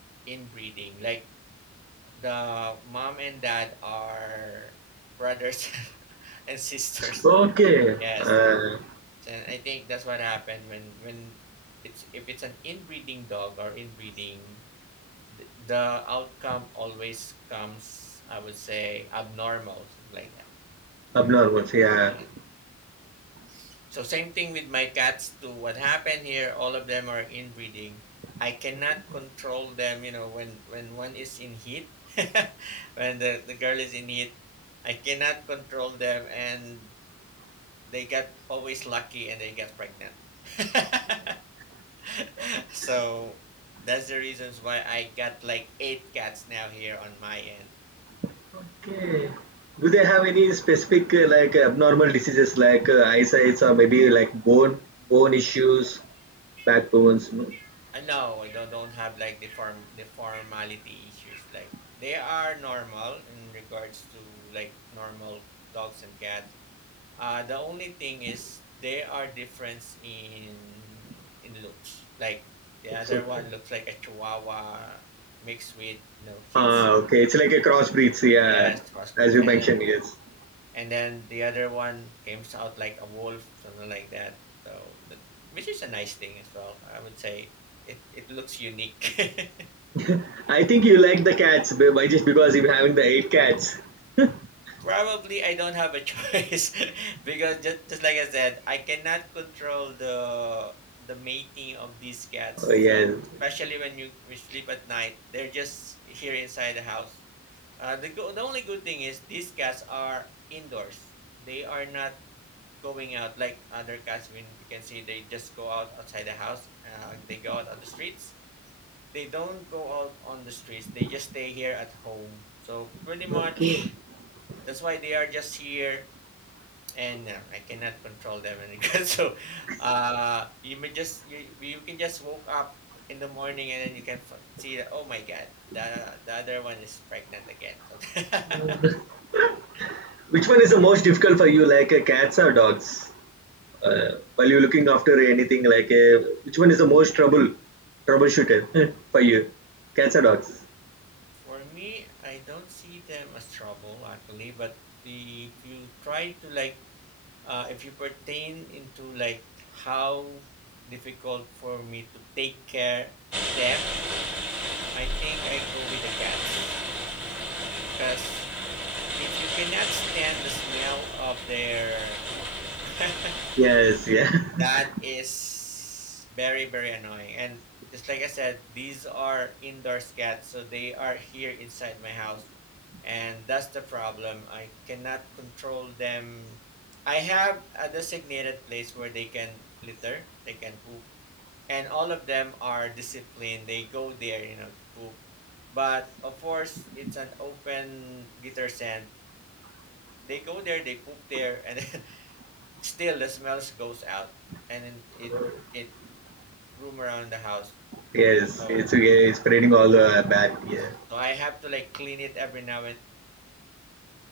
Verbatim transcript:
inbreeding. Like the mom and dad are brothers and sisters. Okay. Yes. Uh, And I think that's what happened when when it's if it's an inbreeding dog or inbreeding, th- the outcome always comes, I would say, abnormal, something like that. Abnormal. Yeah. Mhm. So same thing with my cats too. What happened here? All of them are inbreeding. I cannot control them. You know, when when one is in heat, when the the girl is in heat, I cannot control them, and they got always lucky and they get pregnant. So that's the reasons why I got like eight cats now here on my end. Okay. Do they have any specific uh, like abnormal diseases like uh, eyesight or maybe like bone bone issues, backbones? No? Uh, no, I don't, don't have like the form the formality issues. Like they are normal in regards to like normal dogs and cats. Uh, the only thing is there are difference in in looks. Like the It's other okay. one looks like a Chihuahua mixed with you know Shih Ah, Tzu. okay. It's like a crossbreeds, yeah. Yes, As crossbreed, you and then mentioned, yes. and then the other one comes out like a wolf, something like that. So, that, which is a nice thing as well. I would say it it looks unique. I think you like the cats, but why just because you're having the eight cats? Probably I don't have a choice because just, just like I said, I cannot control the the mating of these cats. Oh yeah. So especially when you we sleep at night, they're just here inside the house. Uh, the go- the only good thing is these cats are indoors. They are not going out like other cats. When you can see, they just go out outside the house. Uh, they go out on the streets. They don't go out on the streets. They just stay here at home. So pretty much Okay. that's why they are just here, and uh, I cannot control them. And so, uh, you may just you, you can just woke up in the morning and then you can f- see that, oh my god, the the other one is pregnant again. Which one is the most difficult for you, like uh, cats or dogs? Uh, while you're looking after anything, like uh, which one is the most trouble troubleshooter for you? Cats or dogs? For me, I don't see them as trouble actually, but the if you try to like uh, if you pertain into like how difficult for me to take care of them, I think I go with the cats because if you cannot stand the smell of their Yes, yeah. that is very very annoying. And just like I said, these are indoors cats, so they are here inside my house, and that's the problem. I cannot control them. I have a designated place where they can litter, they can poop, and all of them are disciplined. They go there, you know, to poop. But of course, it's an open litter sand. They go there, they poop there, and then still the smells goes out, and then it it room around the house. Yes, So it's okay. It's spreading all the bad. Yeah. so I have to like clean it every now and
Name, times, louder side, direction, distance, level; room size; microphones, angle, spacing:
voice 1, 0.3-1.2 2.1-4.7 5.2-6.0 6.2-7.3 8.0-8.3 9.2-11.4 12.0-14.6 15.3-20.4 22.0-22.3 23.5-28.0 28.4-31.8 32.1-34.3 34.8-36.9 37.9-40.1 40.4-41.4 42.0-43.4 43.8-47.7 53.4-53.5 56.6-56.7 57.5-65.4 65.7-66.4 67.2-72.4 72.8-75.0 75.4-77.0 78.4-79.7 80.7-84.3 84.6-85.2 85.5-87.5 87.9-89.5 94.8-100.7 101.0-107.2 107.8-110.2 110.5-111.0 111.4-112.1 112.8-118.3 119.1-122.4 122.6-123.9 124.7-126.0 126.9-132.7 133.1-135.5 135.7-138.8 139.7-139.8 151.4-154.7 155.0-156.7 157.4-160.4 160.9-162.0 162.4-163.1 163.6-163.9 164.9-166.8 168.0-168.5 169.2-172.4 172.8-173.9 174.6-177.6 177.9-182.4 183.0-186.6 187.1-191.0 191.7-195.1 195.7-199.1 200.2-202.3 202.8-204.3 204.7-205.3 205.7-205.8 206.8-207.7 208.6-209.0 211.1-212.9, right 4 dB, 40° right, 1.7 m, -33 dB
voice 2, 7.0-8.9 21.1-22.2 48.5-49.4 49.8-54.8 55.1-56.0 56.7-57.5 73.1-73.2 76.5-78.7 79.2-80.0 89.9-93.8 94.2-94.4 94.7-94.8 102.6-103.2 123.3-123.8 138.6-138.9 139.3-143.1 143.8-147.5 148.1-149.5 150.0-150.5 173.6-174.9 205.3-205.6 208.1-211.0, right 4 dB, 55° right, 0.5 m, -18 dB
sound 1, 163.3-174.1, right 1 dB, 5° right, 2.3 m, -32 dB
11.5 x 4.9 x 3.9 m
head